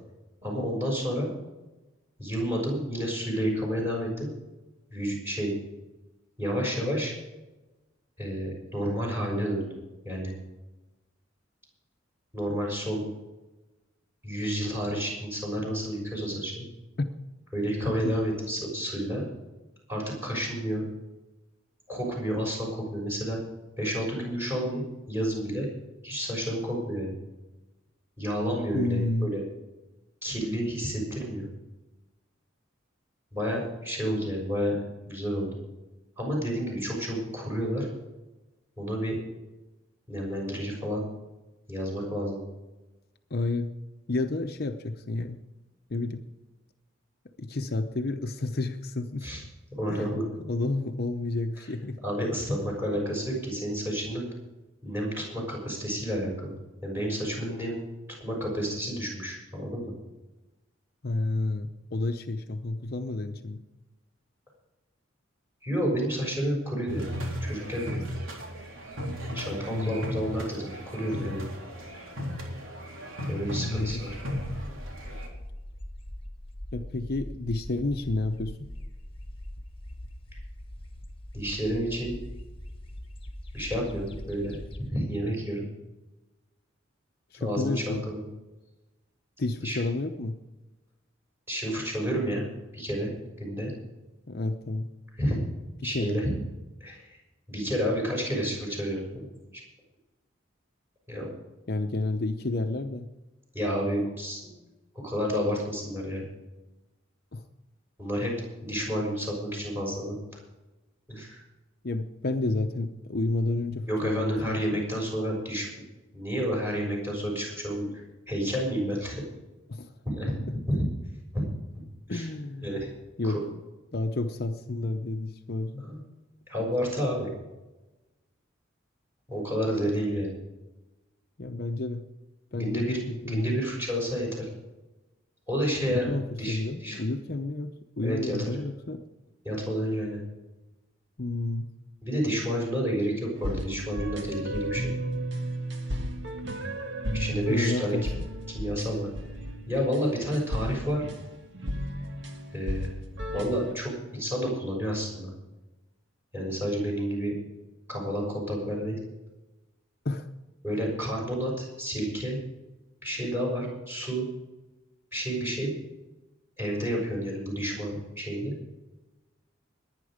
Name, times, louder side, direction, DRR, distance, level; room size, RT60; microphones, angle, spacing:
voice 1, 0.4-1.3 2.2-4.3 4.9-5.5 6.4-7.1 8.2-9.7 10.0-10.3 12.3-13.0 14.2-16.7 17.5-19.2 19.9-20.8 21.9-23.4 23.8-25.7 26.0-27.2 28.2-29.4 30.2-31.5 33.3-34.8 35.1-35.6 36.2-37.9 38.8-39.2 40.1-41.0 41.7-42.4 49.2-49.4 49.8-50.2 52.0-54.2 54.8-56.5 56.8-57.8 58.2-59.9 65.6-67.0 67.4-68.0 69.3-71.5 73.3-74.1 81.3-82.1 83.5-85.7 87.4-88.2 89.6-89.8 91.5-92.4 92.7-93.1 93.4-93.7 95.2-95.4 95.8-96.3 96.8-97.2 97.5-99.2 99.5-99.6 101.1-101.3 103.5-104.5 105.0-106.2 108.0-108.3 108.6-110.2 111.1-111.4 113.9-115.7 116.1-119.2 120.0-120.3 120.7-120.8 121.3-121.4 122.1-122.2 122.6-122.9 123.2-123.4 125.8-126.0 126.5-127.3 129.3-130.4 132.6-133.0 133.3-134.5 135.5-136.1 136.4-137.0 138.0-138.6 139.4-140.2 142.0-144.9 147.1-148.0 148.5-149.1 149.7-151.1 152.5-152.9 153.3-155.3 156.3-157.3 157.9-159.0 160.6-162.4 163.0-164.3 165.1-165.7 166.6-168.5, equal, 10° right, -2 dB, 6.4 m, -30 dB
voice 2, 17.9-18.2 28.7-29.3 43.3-43.7 44.1-45.4 45.9-46.2 47.4-49.3 49.9-50.1 50.4-52.0 61.0-63.6 69.7-70.1 73.6-74.1 76.7-78.7 87.3-88.1 89.4-90.4 94.3-94.9 95.8-96.2 101.7-103.1 107.3-107.5 111.8-114.8 119.7-119.9 120.5-120.6 122.1-122.9 123.2-123.6 123.9-125.9 129.8-129.9 131.4-132.1 132.5-133.6 136.0-139.0 141.2-141.7 147.5-148.3 160.0-160.3, left 2 dB, 50° left, 6 dB, 0.8 m, -30 dB
sound 1, 66.9-75.3, equal, 90° right, 3.6 m, -36 dB
sound 2, 73.7-84.9, left 1 dB, 25° left, 1.6 m, -42 dB
sound 3, 143.4-153.7, equal, 60° right, 1.8 m, -34 dB
21.0 x 9.8 x 5.1 m, 1.1 s
head